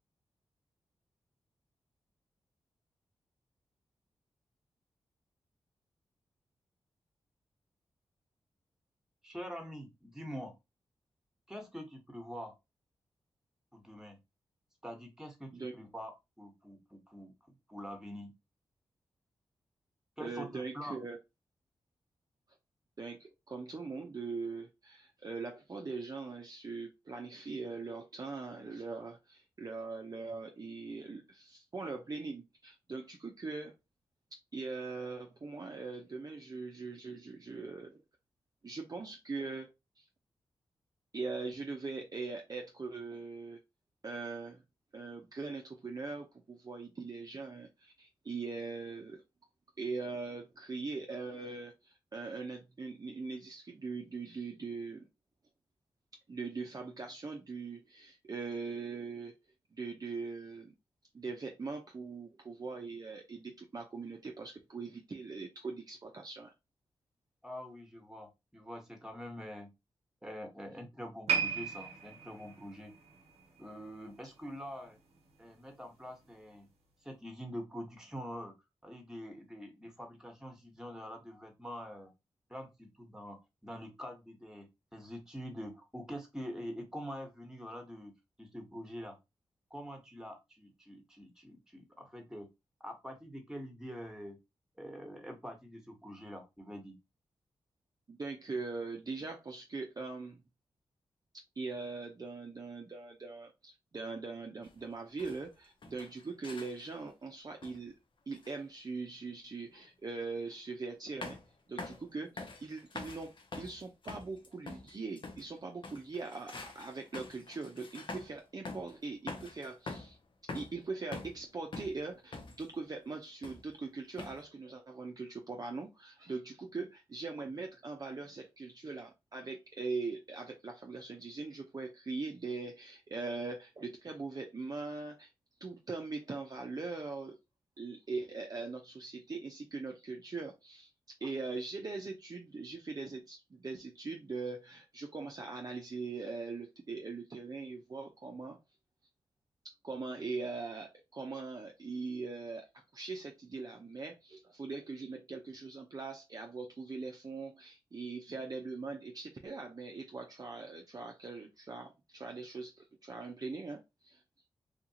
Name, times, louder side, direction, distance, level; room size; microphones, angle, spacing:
voice 1, 9.2-10.6 11.5-12.6 13.7-14.2 14.8-18.3 20.2-21.0 67.4-69.7 70.2-72.9 73.6-75.0 75.4-76.7 77.0-78.5 78.8-82.1 82.5-89.2 89.7-92.5 92.8-94.4 94.8-97.0, equal, 5° right, 1.3 m, -45 dB
voice 2, 20.2-21.2 23.0-33.8 34.5-38.0 38.6-40.0 41.1-43.6 44.0-44.6 44.9-49.2 49.8-55.1 56.3-59.3 59.7-60.7 61.1-66.5 98.1-100.4 101.6-108.0 108.3-111.4 111.7-113.3 113.6-120.2 120.5-135.3 135.6-137.4 137.8-140.9 141.2-148.6 149.8-152.7 152.9-164.2, right 4 dB, 40° right, 0.6 m, -41 dB
sound 1, 71.3-74.6 74.9-75.1 75.8-75.9, right 7 dB, 85° right, 0.8 m, -36 dB
sound 2, 104.6-104.8 105.2-105.5 105.8-107.0 107.6-107.9 108.3-108.5 109.7-109.8 111.2-111.5 111.8-112.1 112.4-115.5 115.8-118.4 118.7-119.0 119.3-120.2 120.5-121.4 121.7-122.7 123.4-123.8 124.2-124.4, left 3 dB, 55° left, 0.7 m, -45 dB
2.8 x 2.4 x 2.8 m
supercardioid pair, 40°, 10 cm